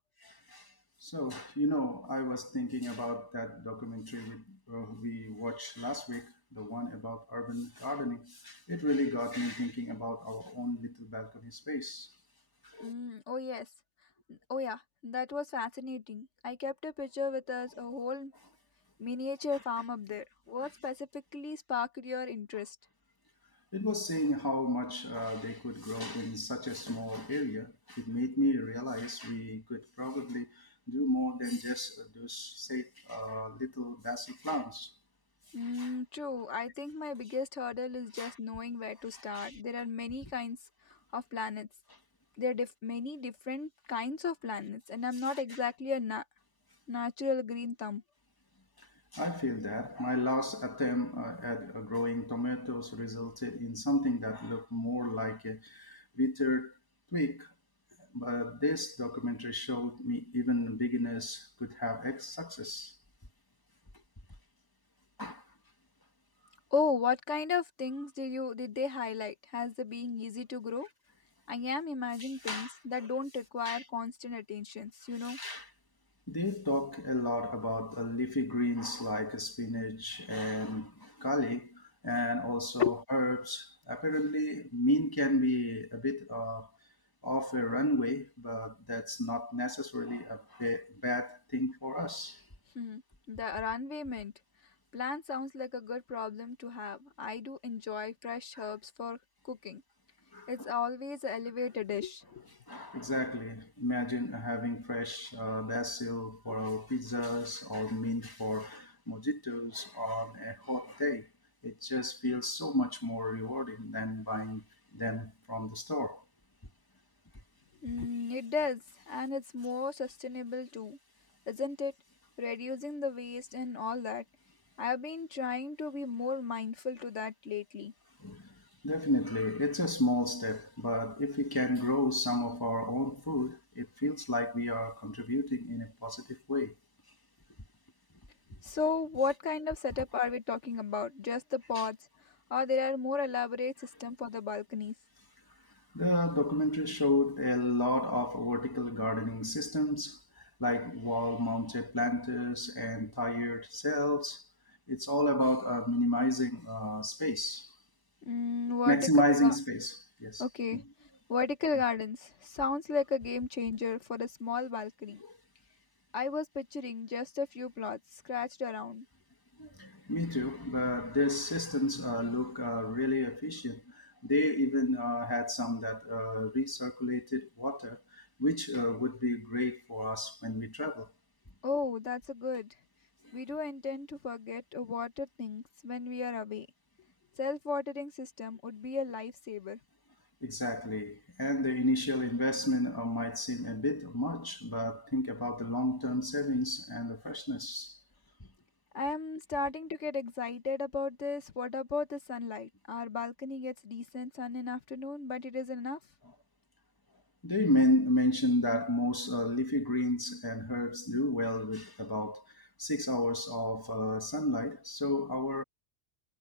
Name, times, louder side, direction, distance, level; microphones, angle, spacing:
voice 1, 0.2-0.7 1.0-12.1 12.6-12.9 23.7-34.9 35.6-35.9 38.2-38.3 39.1-39.6 40.2-40.3 49.1-56.7 57.1-57.5 58.1-62.9 65.2-65.4 72.2-72.7 73.0-73.1 73.6-73.8 75.2-75.7 76.3-81.7 82.0-86.7 87.2-92.4 98.6-98.7 100.3-100.7 102.7-111.3 111.6-114.6 114.9-116.2 128.2-128.5 128.8-136.7 141.8-141.9 145.9-150.2 150.6-154.4 154.9-157.7 158.9-160.4 160.7-160.8 165.3-165.4 169.6-181.1 190.4-198.0 207.4-215.6, left 1 dB, 20° left, 2.2 m, -32 dB
voice 2, 12.8-13.7 14.3-18.3 19.0-22.8 35.5-40.6 41.1-41.7 42.4-46.2 46.9-48.0 66.7-70.9 71.5-75.4 82.8-83.0 92.7-93.0 93.3-94.3 94.9-99.2 99.5-99.8 100.5-102.4 117.8-121.0 121.5-121.9 122.4-124.2 124.8-127.9 138.6-142.0 142.5-144.9 158.3-159.0 159.4-159.6 160.4-160.8 161.3-165.2 166.1-169.0 181.6-182.7 183.3-186.7 187.4-189.8 198.9-206.0, left 5 dB, 75° left, 1.4 m, -35 dB
omnidirectional pair, 1.2 m